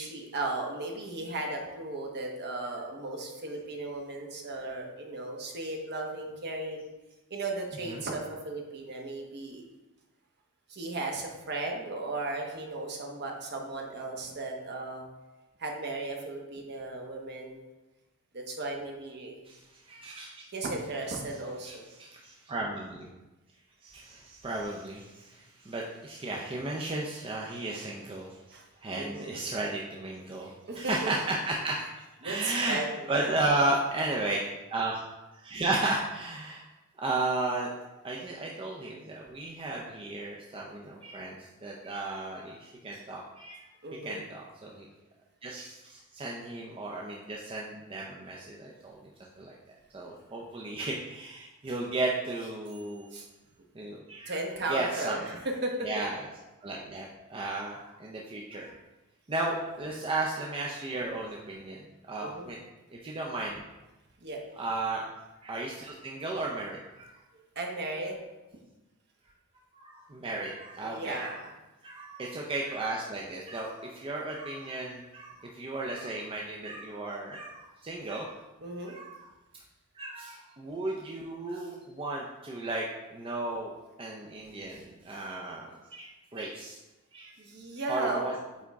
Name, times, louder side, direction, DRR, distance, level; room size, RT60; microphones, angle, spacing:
voice 1, 0.0-6.9 7.3-9.6 10.7-15.0 15.6-17.6 18.3-19.4 20.5-21.8 28.5-29.4 30.7-31.1 32.2-33.4 43.8-44.2 53.1-53.3 54.3-55.9 59.5-59.7 62.2-62.5 64.2-64.4 67.5-68.2 70.8-71.4 78.6-78.9 87.4-88.3, right 2 dB, 50° right, 1 dB, 1.1 m, -36 dB
voice 2, 19.4-20.4 21.6-23.1 23.8-31.8 32.2-35.0 35.4-36.6 37.0-37.7 38.0-43.6 44.0-44.9 45.4-49.1 49.4-49.5 49.9-53.1 53.7-54.4 54.7-55.4 55.8-56.1 56.6-58.7 59.3-62.6 62.9-63.6 64.6-65.1 65.4-67.1 69.7-71.4 71.8-78.4 78.9-79.2 79.9-86.8 87.1-87.3 87.9-88.3, right 2 dB, 25° right, -2 dB, 0.5 m, -34 dB
8.4 x 3.6 x 3.5 m, 1.1 s
head